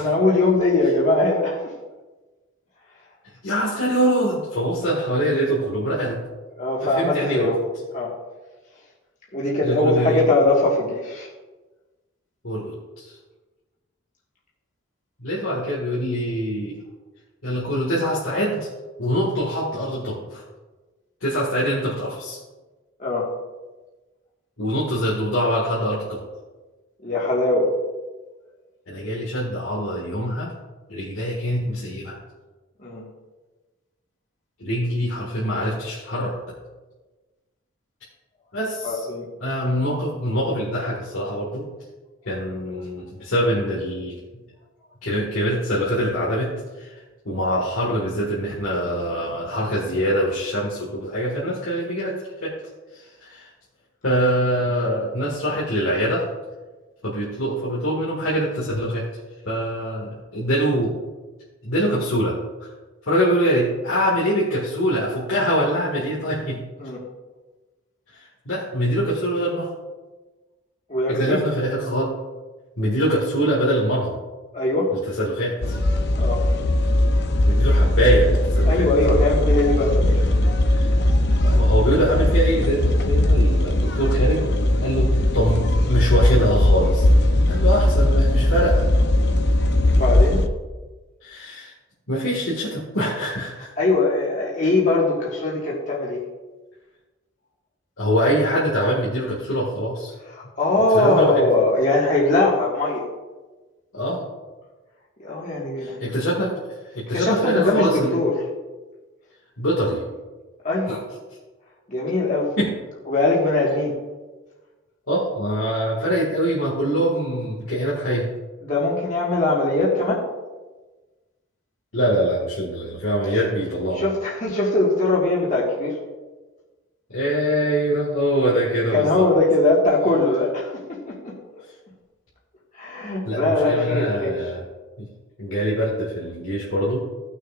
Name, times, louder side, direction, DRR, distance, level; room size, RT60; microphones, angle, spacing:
voice 1, 0.0-1.7 6.6-7.6 7.9-8.2 9.3-11.3 23.0-23.3 27.0-27.7 32.8-33.0 38.8-39.3 66.8-67.0 70.9-71.4 74.5-74.9 76.2-76.4 78.6-80.2 89.9-90.4 93.8-96.2 100.3-103.1 105.2-106.0 107.1-108.3 110.6-110.9 111.9-112.5 113.1-114.0 118.6-120.3 123.3-123.5 123.9-126.0 128.9-131.3 132.8-134.3, left 2 dB, 35° left, -6 dB, 1.6 m, -21 dB
voice 2, 3.4-6.2 6.8-7.5 9.6-10.2 12.4-13.2 15.2-16.8 17.4-18.7 19.0-20.4 21.2-22.4 24.6-26.3 28.9-30.5 30.9-32.1 34.6-36.3 38.5-39.0 39.4-41.7 42.3-44.2 45.0-46.9 47.3-52.2 52.4-52.6 52.9-53.5 54.0-56.2 57.0-59.1 59.5-61.0 61.6-62.7 63.1-66.6 68.1-69.7 71.1-72.1 72.8-74.1 75.2-75.7 77.4-78.9 80.8-80.9 81.4-84.5 84.8-87.1 87.5-88.9 91.2-91.7 92.1-93.7 98.0-100.1 100.9-101.4 103.9-104.2 105.8-108.1 109.6-110.0 110.9-111.0 112.6-112.7 115.1-118.3 121.9-124.1 127.1-129.2 133.2-134.6 135.0-135.1 135.4-137.0, equal, 80° left, -5 dB, 1.8 m, -24 dB
sound 1, 75.6-90.5, left 1 dB, 50° left, 0.6 m, -19 dB
17.0 x 6.4 x 2.4 m, 1.2 s
head